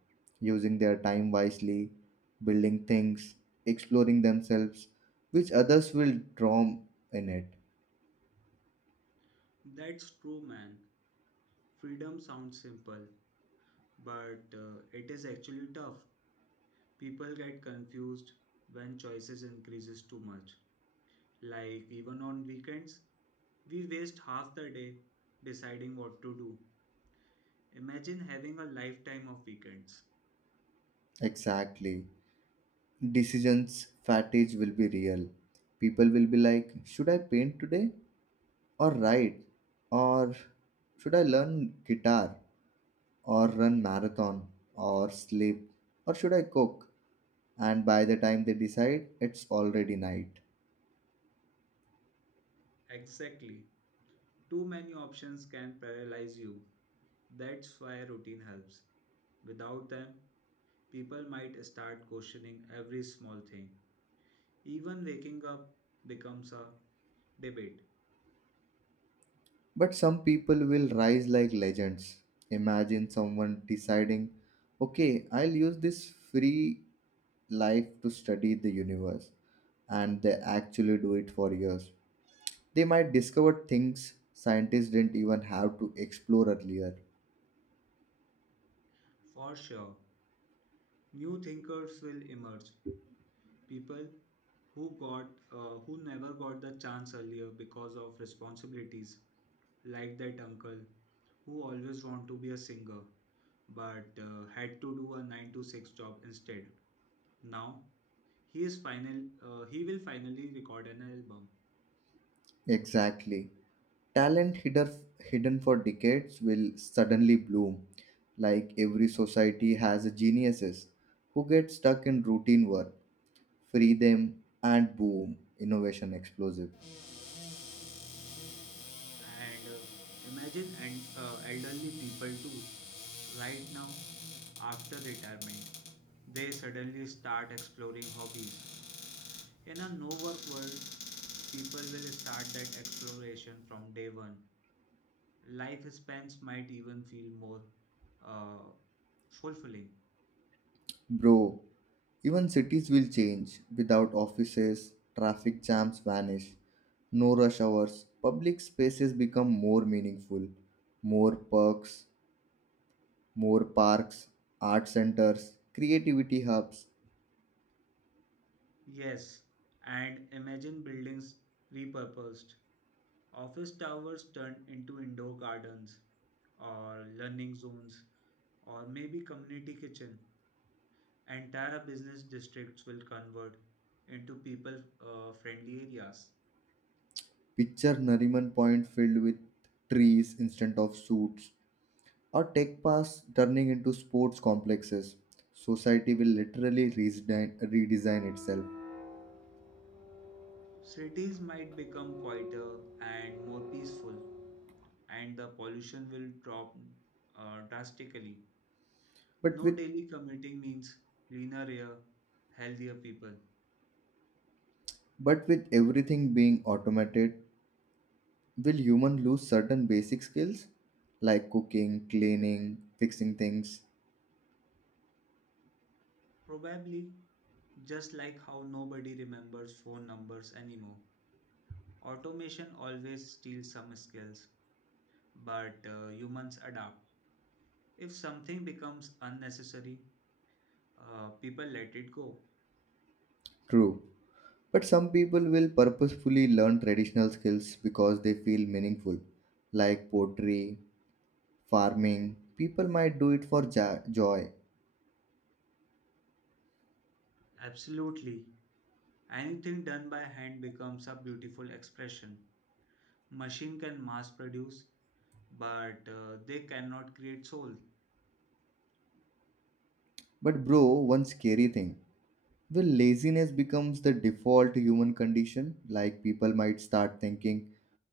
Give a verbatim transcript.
using their time wisely, building things, exploring themselves, which others will drown in it. That's true, man. Freedom sounds simple, but uh, it is actually tough. People get confused when choices increases too much. Like even on weekends, we waste half the day deciding what to do. Imagine having a lifetime of weekends. Exactly. Decisions fatigue will be real. People will be like, should I paint today? Or write? Or should I learn guitar? Or run marathon? Or sleep? Or should I cook? And by the time they decide, it's already night. Exactly. Too many options can paralyze you. That's why routine helps. Without them, people might start questioning every small thing. Even waking up becomes a debate. But some people will rise like legends. Imagine someone deciding, okay, I'll use this free life to study the universe, and they actually do it for years. They might discover things scientists didn't even have to explore earlier. For sure, new thinkers will emerge. People who got uh, who never got the chance earlier because of responsibilities, like that uncle who always wanted to be a singer but uh, had to do a nine to six job instead. Now he is final uh, he will finally record an album. Exactly. Talent hidden, hidden for decades will suddenly bloom. Like every society has a geniuses who get stuck in routine work. Free them and boom, innovation explosive. And uh, imagine and uh, elderly people too. Right now, after retirement, they suddenly start exploring hobbies. In a no work world, people will start that exploration from day one. Lifespans might even feel more uh, fulfilling. Bro, even cities will change. Without offices, traffic jams vanish. No rush hours. Public spaces become more meaningful. More parks, more parks, art centers, creativity hubs. Yes, and imagine buildings repurposed. Office towers turned into indoor gardens or learning zones or maybe community kitchen. Entire business districts will convert into people uh, friendly areas. Picture Nariman Point filled with trees instead of suits. Or tech parks turning into sports complexes. Society will literally redesign, redesign itself. Cities might become quieter and more peaceful, and the pollution will drop uh, drastically. But No with daily commuting means cleaner air, healthier people. but with everything being automated, will human lose certain basic skills like cooking, cleaning, fixing things? Probably just like how nobody remembers phone numbers anymore. Automation always steals some skills, but uh, humans adapt. If something becomes unnecessary, uh, people let it go. True. But some people will purposefully learn traditional skills because they feel meaningful, like pottery, farming. People might do it for ja- joy. Absolutely. Anything done by hand becomes a beautiful expression. Machine can mass produce, but uh, they cannot create soul. But bro, one scary thing. Will laziness becomes the default human condition? Like people might start thinking,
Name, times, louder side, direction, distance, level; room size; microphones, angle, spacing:
voice 1, 0.4-1.9 2.4-3.3 3.7-4.9 5.3-6.8 7.1-7.4 31.2-32.0 33.0-35.3 35.8-37.9 38.8-39.3 39.9-40.5 41.0-42.3 43.2-44.4 44.8-45.6 46.1-46.7 47.6-50.2 69.8-72.2 72.5-74.3 74.8-76.8 77.5-79.2 79.9-81.9 82.4-84.1 84.4-86.9 92.9-93.0 112.7-113.5 114.1-114.9 115.2-117.8 118.4-120.8 121.4-122.8 123.7-124.3 124.6-126.7 151.1-151.5 152.2-154.9 155.2-156.5 157.1-160.5 161.0-162.0 163.4-164.3 164.6-165.5 165.7-166.8 187.6-189.4 189.9-191.5 192.3-195.1 195.6-198.6 209.4-209.8 215.2-217.3 218.6-220.6 221.2-223.8 243.7-244.0 244.7-249.2 249.7-250.8 251.7-254.5 270.4-271.9 272.7-277.6, right 4 dB, 40° right, 0.3 m, -28 dB
voice 2, 9.6-10.8 11.8-13.1 14.0-16.0 17.0-18.2 18.7-20.6 21.4-23.0 23.7-24.9 25.4-26.6 27.7-30.0 52.9-53.6 54.5-56.6 57.3-58.8 59.4-60.2 60.9-63.7 64.6-65.6 66.0-66.8 67.4-67.8 89.3-90.0 91.1-92.6 93.7-94.1 94.7-99.2 99.8-100.9 101.5-103.1 103.7-106.7 107.4-107.8 108.5-111.5 129.2-129.9 130.2-132.6 133.3-134.0 134.6-135.6 136.3-138.6 139.7-140.8 141.5-144.4 145.5-147.7 148.2-148.8 149.3-149.9 168.9-169.4 169.8-171.3 171.7-172.4 173.3-176.0 176.6-178.0 178.7-180.2 181.3-183.6 184.1-186.3 200.7-204.2 205.1-206.9 207.3-208.4 209.5-211.0 211.3-212.0 212.5-213.4 226.5-227.2 227.8-231.0 232.0-234.5 235.3-236.9 238.0-240.0 241.0-242.3 257.6-258.5 259.3-262.4 263.3-264.8 265.5-267.8, right 3 dB, 80° right, 1.1 m, -44 dB
Cupboard open or close, 126.7-143.8, left 4 dB, 55° left, 3.7 m, -47 dB
sound 1, 197.9-204.9, left 2 dB, 5° left, 3.3 m, -48 dB
9.0 x 7.2 x 2.2 m
head